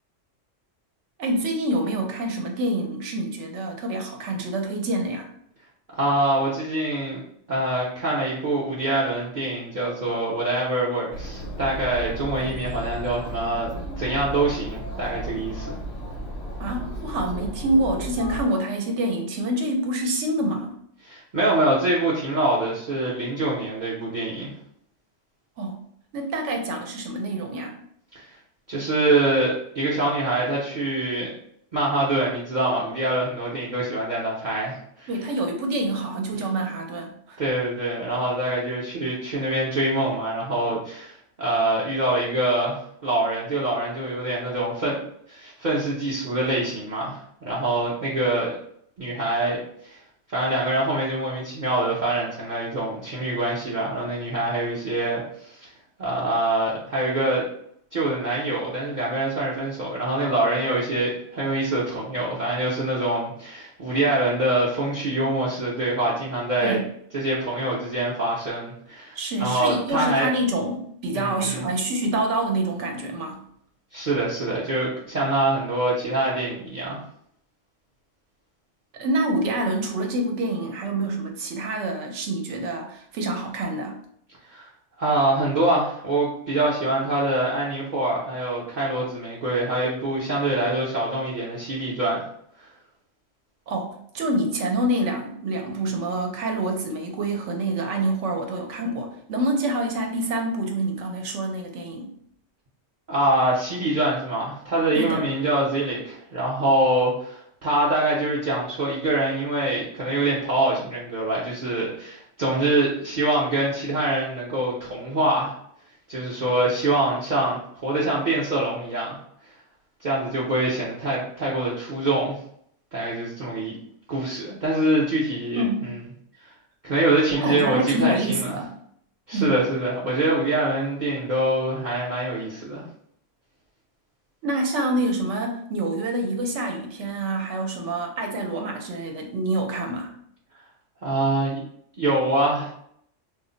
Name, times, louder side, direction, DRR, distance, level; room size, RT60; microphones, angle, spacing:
voice 1, 1.2-5.3 16.6-20.8 25.6-25.8 26.1-27.8 35.1-37.4 66.6-66.8 69.2-73.4 78.9-84.0 93.7-102.1 104.9-105.2 125.6-125.9 127.3-128.7 129.3-129.6 134.4-140.1, right 1 dB, 75° right, 3 dB, 0.9 m, -26 dB
voice 2, 6.0-7.2 7.5-15.8 21.0-24.5 28.1-28.3 28.7-31.3 31.7-35.1 37.4-48.5 49.0-49.6 49.8-50.0 50.3-55.7 56.0-57.4 57.9-66.8 67.1-70.3 71.1-71.7 73.9-77.0 84.5-84.7 85.0-92.2 103.1-115.5 116.1-119.2 120.0-122.4 122.9-123.8 124.1-125.9 126.4-126.5 126.8-128.6 129.3-132.8 141.0-141.6 142.0-142.7, right 2 dB, 50° right, -6 dB, 0.6 m, -25 dB
Chatter, 11.1-18.4, right 1 dB, 55° left, 0.8 m, -34 dB
2.4 x 2.0 x 3.7 m, 0.67 s
omnidirectional pair, 1.3 m